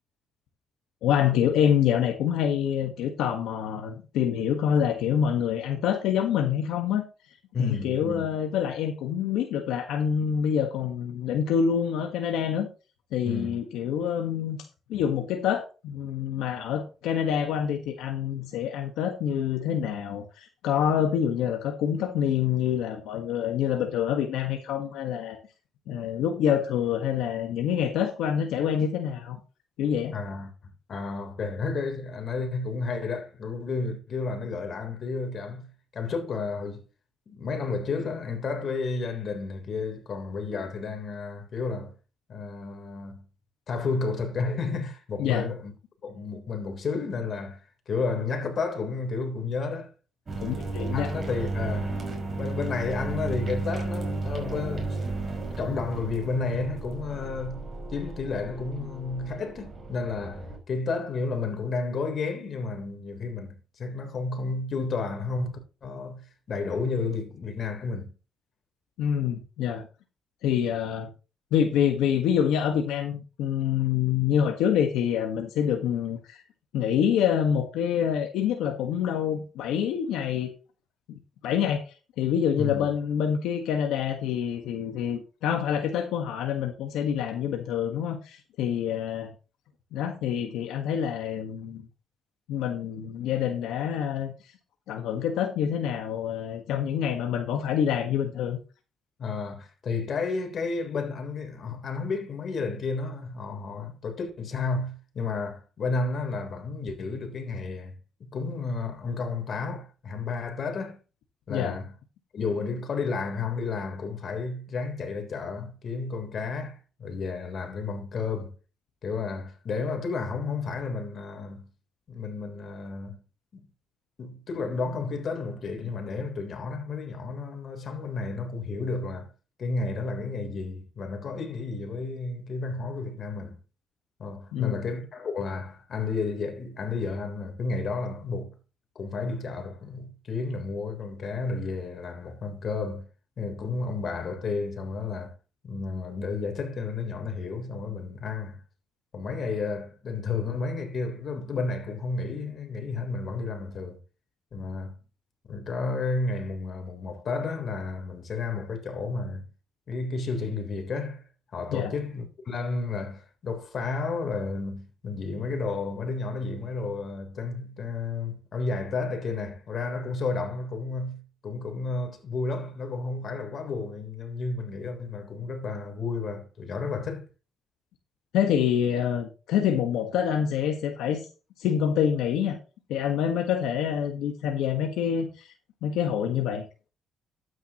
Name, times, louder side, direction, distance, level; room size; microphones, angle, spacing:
voice 1, 1.0-7.0 7.6-12.7 13.1-14.6 14.9-25.4 25.9-29.4 29.8-30.1 45.2-45.4 50.4-51.1 69.0-69.9 70.4-71.1 71.5-76.4 76.7-80.5 81.4-89.3 89.9-91.8 92.5-94.5 94.9-98.6 111.5-111.7 134.5-134.8 161.7-161.9 178.3-181.3 181.6-182.6 182.9-185.5 185.8-186.6, left 8 dB, 90° left, 1.4 m, -26 dB
voice 2, 7.5-8.3 13.2-13.6 30.1-36.8 37.3-41.9 42.3-43.2 43.7-45.7 46.0-49.9 50.8-52.0 52.4-55.0 55.6-68.1 82.6-82.9 99.2-111.0 111.5-111.9 112.3-118.5 119.0-121.7 122.1-123.2 123.5-123.7 124.2-129.3 129.6-133.6 134.2-138.6 139.0-143.1 143.4-145.3 145.6-148.6 149.1-154.0 154.5-155.0 155.5-159.5 159.9-161.2 161.5-177.3, left 4 dB, 55° left, 3.6 m, -32 dB
sound 1, 50.3-60.6, right 3 dB, 35° right, 5.4 m, -33 dB
12.5 x 9.6 x 3.0 m
cardioid pair, 90°, 0 cm